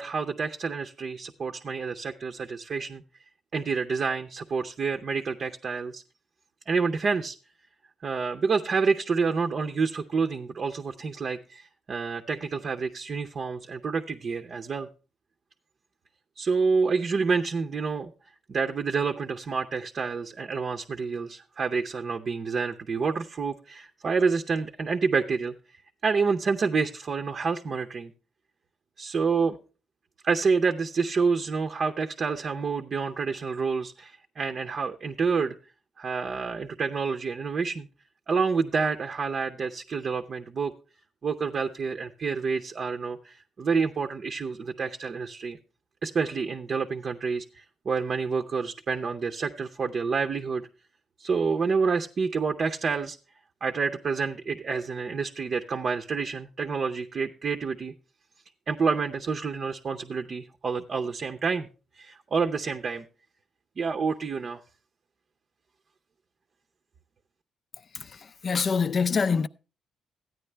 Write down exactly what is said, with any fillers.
how the textile industry supports many other sectors such as fashion, interior design, supports wear, medical textiles, and even defense. Uh, because fabrics today are not only used for clothing but also for things like uh, technical fabrics, uniforms, and protective gear as well. So I usually mention, you know, that with the development of smart textiles and advanced materials, fabrics are now being designed to be waterproof, fire resistant, and antibacterial, and even sensor based for you know health monitoring. So I say that this this shows you know how textiles have moved beyond traditional roles and and how entered uh, into technology and innovation. Along with that, I highlight that skill development, work, worker welfare, and peer wage are you know very important issues in the textile industry, especially in developing countries where many workers depend on their sector for their livelihood. So whenever I speak about textiles, I try to present it as an industry that combines tradition, technology, create creativity, employment, and social you know, responsibility all at all the same time. All at the same time. Yeah, over to you now. Yeah, so the textile industry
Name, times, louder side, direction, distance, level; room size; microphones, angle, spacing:
voice 1, 0.0-3.0 3.5-6.0 6.7-7.4 8.0-14.9 16.4-18.1 18.5-25.5 26.0-28.1 29.0-29.6 30.2-35.5 36.0-37.9 38.3-40.7 41.2-45.6 46.0-50.7 51.2-53.2 53.6-57.9 58.7-61.7 62.0-63.1 63.8-64.6, right 5 dB, 45° right, 0.6 m, -28 dB
voice 2, 67.8-69.5, left 5 dB, 45° left, 0.4 m, -26 dB
13.5 x 9.3 x 3.3 m
cardioid pair, 90°, 0 cm